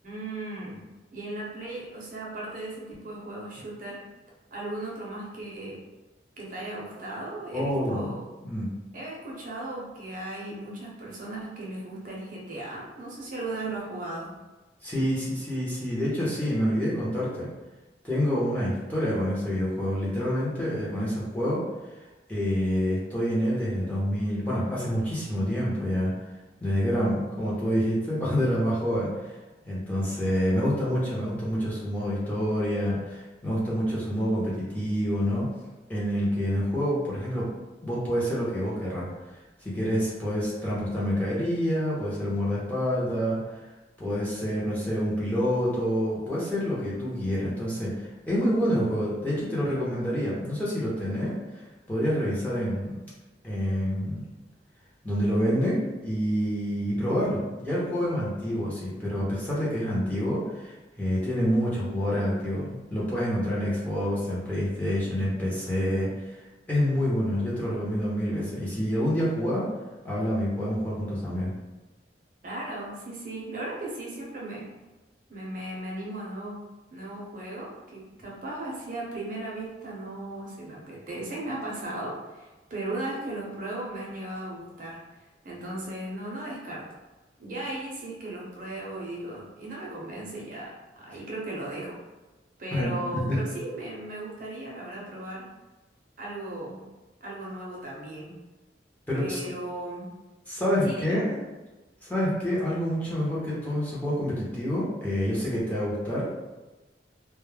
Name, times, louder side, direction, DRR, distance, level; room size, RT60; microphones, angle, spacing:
voice 1, 0.0-0.8 1.1-4.0 4.5-5.8 6.4-8.3 8.9-14.3 72.4-74.7 75.3-76.6 76.9-85.0 85.4-86.8 87.4-92.0 92.6-95.5 96.2-96.8 97.2-98.3 99.2-100.1 100.8-101.2, right 1 dB, 50° right, -4 dB, 0.6 m, -36 dB
voice 2, 7.5-8.2 8.4-8.7 14.8-17.5 18.0-21.6 22.3-26.1 26.6-29.1 29.7-35.5 35.9-37.5 37.8-39.1 39.6-43.4 44.0-51.4 51.9-53.0 53.4-54.2 55.0-66.4 66.7-69.7 70.0-71.5 92.7-93.4 99.1-99.4 100.5-101.4 102.0-106.3, equal, 10° left, -8 dB, 0.6 m, -27 dB
2.2 x 2.0 x 3.2 m, 1.1 s
head